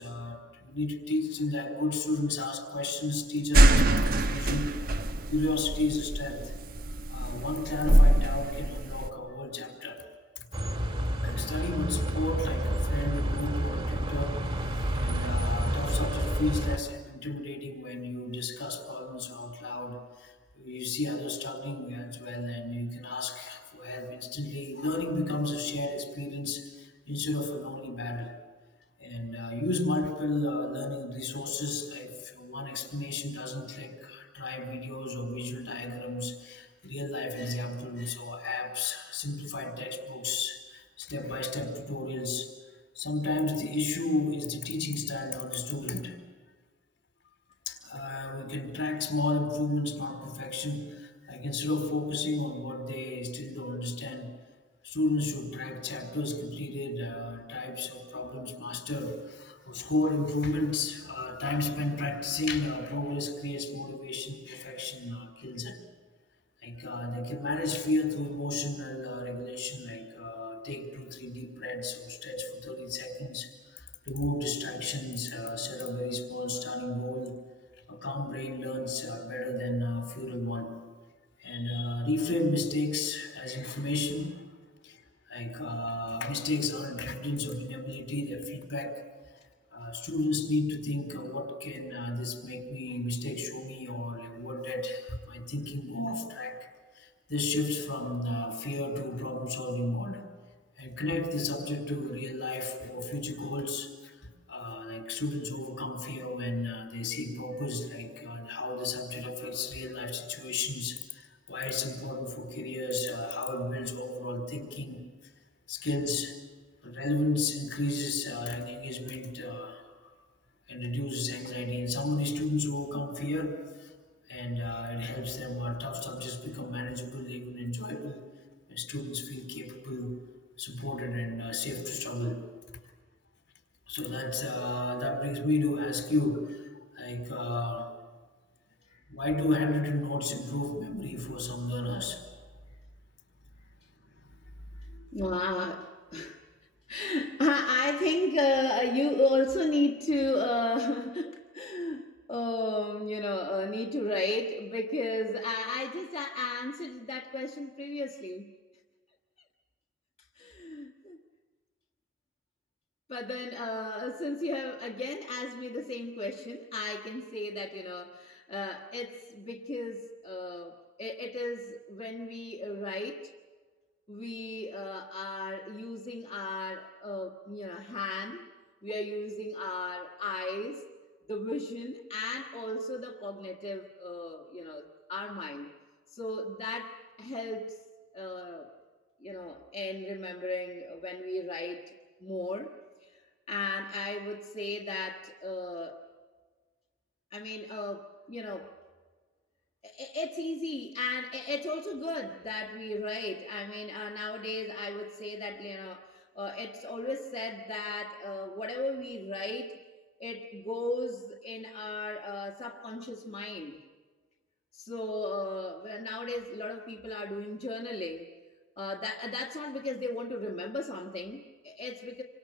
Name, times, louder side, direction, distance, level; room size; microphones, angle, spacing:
voice 1, 0.0-4.7 5.3-6.5 7.1-10.0 10.4-10.5 11.2-28.3 29.0-42.5 42.9-46.2 47.7-54.3 54.8-65.8 66.6-77.4 77.9-80.7 81.4-84.5 84.8-85.0 85.3-89.0 89.7-96.7 97.0-100.3 100.8-115.0 115.7-116.3 116.8-120.1 120.7-123.9 124.3-128.3 128.7-130.1 130.6-132.4 133.9-136.6 136.9-137.9 139.1-142.3 144.1-145.1, left 2 dB, 80° left, 4.5 m, -33 dB
sound 1, 3.5-9.1, right 1 dB, 50° right, 1.2 m, -23 dB
Bus, 10.5-16.8, equal, 30° right, 2.3 m, -29 dB
voice 2, 145.1-146.4 146.9-158.5 160.4-161.2 163.1-170.7 171.0-173.3 174.1-178.4 178.8-180.8 181.3-185.7 186.1-187.8 188.1-188.7 189.2-191.8 192.2-192.7 193.5-196.0 197.3-198.7 199.8-209.8 210.2-213.8 214.7-218.3 218.8-222.2, left 2 dB, 35° left, 1.6 m, -34 dB
28.5 x 24.5 x 7.7 m
head